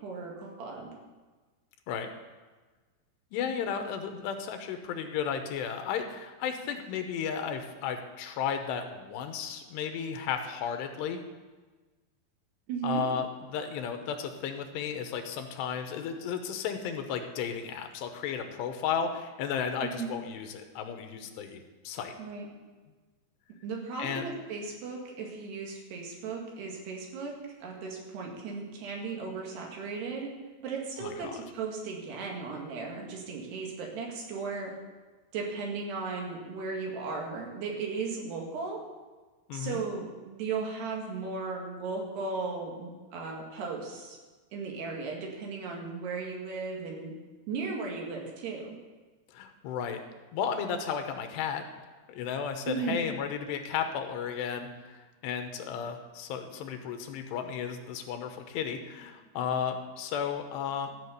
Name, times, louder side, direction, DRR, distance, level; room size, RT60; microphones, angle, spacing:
voice 1, 0.0-0.9 12.7-13.0 19.8-20.1 22.2-22.5 23.6-27.3 27.6-30.3 30.6-34.7 35.3-38.8 39.5-44.2 44.5-47.1 47.5-48.8 52.7-53.0, right 4 dB, 75° right, 0 dB, 4.0 m, -36 dB
voice 2, 3.3-11.2 12.8-22.2 24.0-24.2 31.0-31.4 39.5-39.8 49.3-50.0 50.3-51.6 52.1-60.9, left 7 dB, 85° left, 6 dB, 3.1 m, -34 dB
14.0 x 6.3 x 8.0 m, 1.3 s
omnidirectional pair, 4.8 m